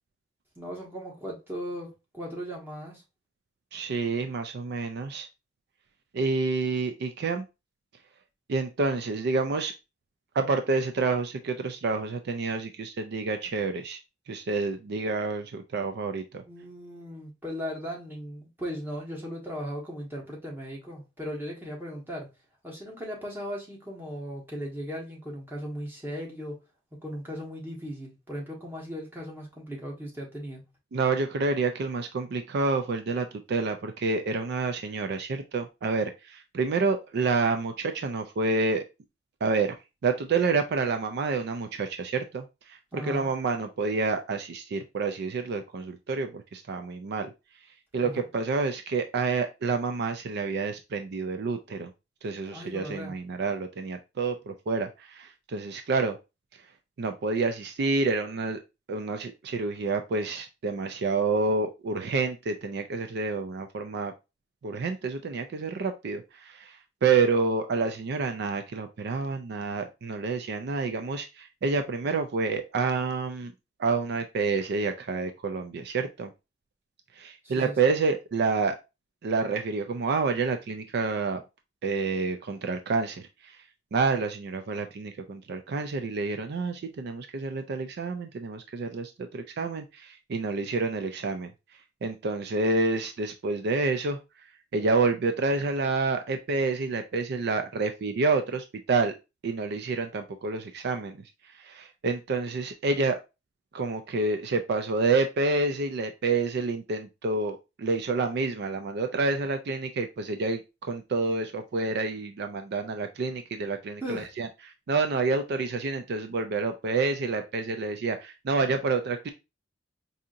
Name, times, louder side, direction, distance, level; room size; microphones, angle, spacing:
voice 1, 0.6-3.0 16.5-22.3 22.6-26.6 27.0-30.7 42.9-43.3 48.0-48.2 52.4-53.1 77.4-77.7 114.0-114.3, equal, 10° right, 1.2 m, -37 dB
voice 2, 3.7-5.3 6.1-7.5 8.5-9.7 10.4-14.0 14.3-16.4 30.9-38.8 39.4-39.8 40.0-47.3 47.9-51.9 52.2-56.2 57.0-58.6 58.9-64.1 64.6-73.5 73.8-76.3 77.1-78.8 79.2-81.4 81.8-83.6 83.9-91.5 92.0-94.2 94.7-99.1 99.4-101.2 101.4-103.2 103.7-114.5 114.9-119.3, right 4 dB, 60° right, 0.4 m, -28 dB
4.7 x 2.8 x 2.5 m
head